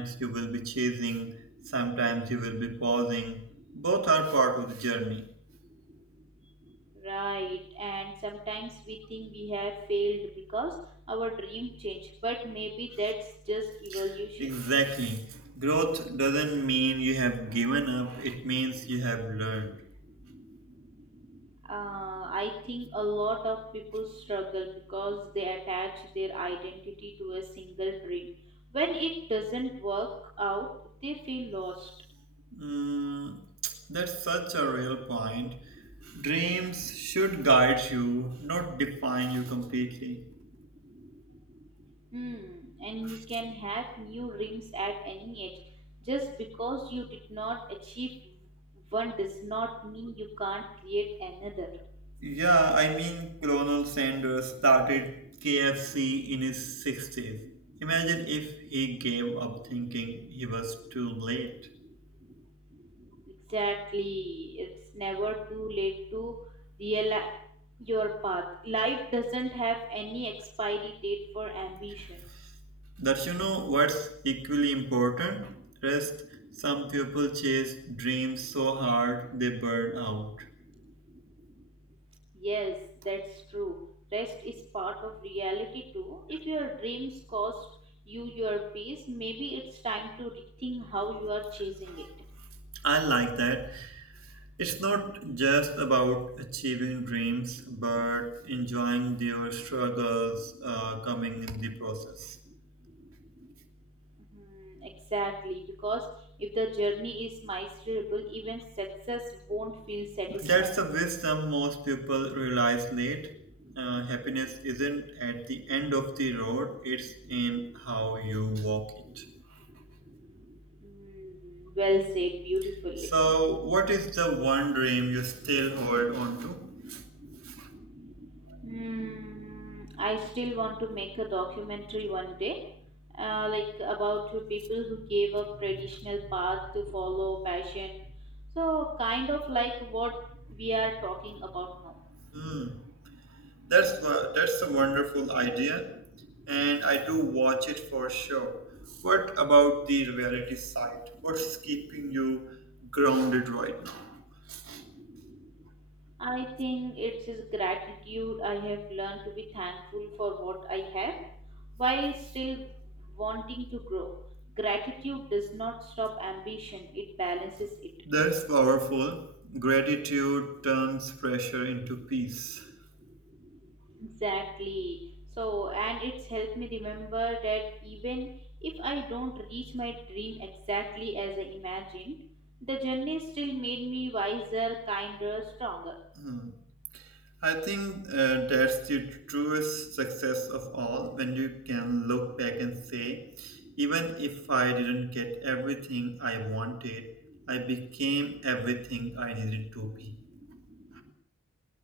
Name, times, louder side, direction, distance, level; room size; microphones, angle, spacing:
voice 1, 0.0-1.4 1.7-3.4 3.7-5.3 13.9-14.0 14.4-19.8 32.5-35.6 36.0-40.2 43.0-43.2 52.2-57.4 57.8-61.5 72.3-72.4 73.0-75.5 75.8-76.1 76.6-80.3 91.9-92.1 92.8-94.0 94.6-102.4 110.4-113.3 113.7-119.2 123.0-127.0 127.4-127.7 142.3-142.8 143.7-145.9 146.5-148.6 149.0-152.4 152.9-154.2 154.5-154.8 168.1-172.7 186.2-186.5 186.9-187.0 187.4-197.1 197.5-200.1, right 3 dB, 75° right, 3.1 m, -29 dB
voice 2, 7.0-10.2 10.5-10.7 11.1-12.0 12.2-13.1 13.5-14.4 21.7-23.6 23.9-25.9 26.2-26.7 27.0-27.4 27.8-28.2 28.7-30.1 30.4-30.7 31.0-31.9 42.1-42.5 42.8-45.5 46.1-46.2 46.6-47.0 47.3-47.6 48.0-48.1 48.9-50.1 50.4-51.7 63.5-64.7 65.0-66.3 66.8-67.3 67.9-70.3 70.6-72.1 82.4-82.7 83.0-83.2 83.5-83.7 84.1-85.7 85.9-87.5 88.1-90.3 90.6-91.7 105.1-106.0 106.6-109.2 109.5-110.3 110.6-110.7 121.2-121.3 121.8-123.1 128.6-132.5 133.2-136.6 136.9-137.9 138.6-140.1 140.6-141.7 156.2-157.7 158.1-159.2 159.5-161.1 161.8-162.6 163.2-163.7 163.9-164.1 164.6-166.8 167.2-167.5 174.2-175.0 175.4-178.3 178.8-180.3 180.7-182.1 182.7-185.9, right 2 dB, 30° right, 3.0 m, -33 dB
23.5 x 21.0 x 6.8 m
head